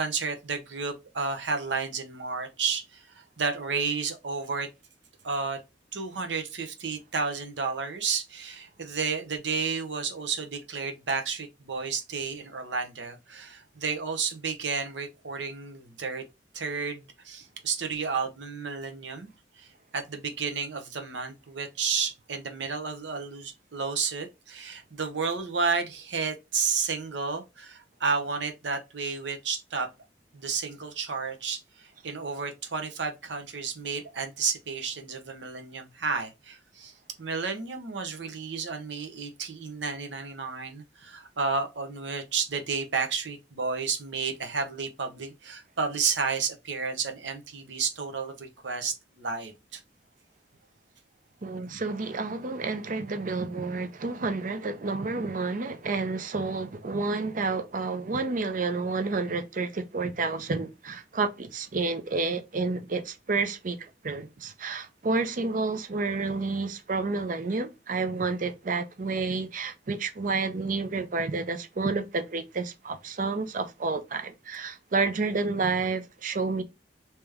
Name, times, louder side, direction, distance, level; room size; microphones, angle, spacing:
voice 1, 0.0-4.7 5.2-5.6 5.9-16.2 16.5-19.3 19.6-29.9 30.3-49.8, right 5 dB, 85° right, 0.8 m, -32 dB
voice 2, 51.4-76.6, right 3 dB, 50° right, 0.5 m, -30 dB
3.3 x 2.9 x 3.4 m
head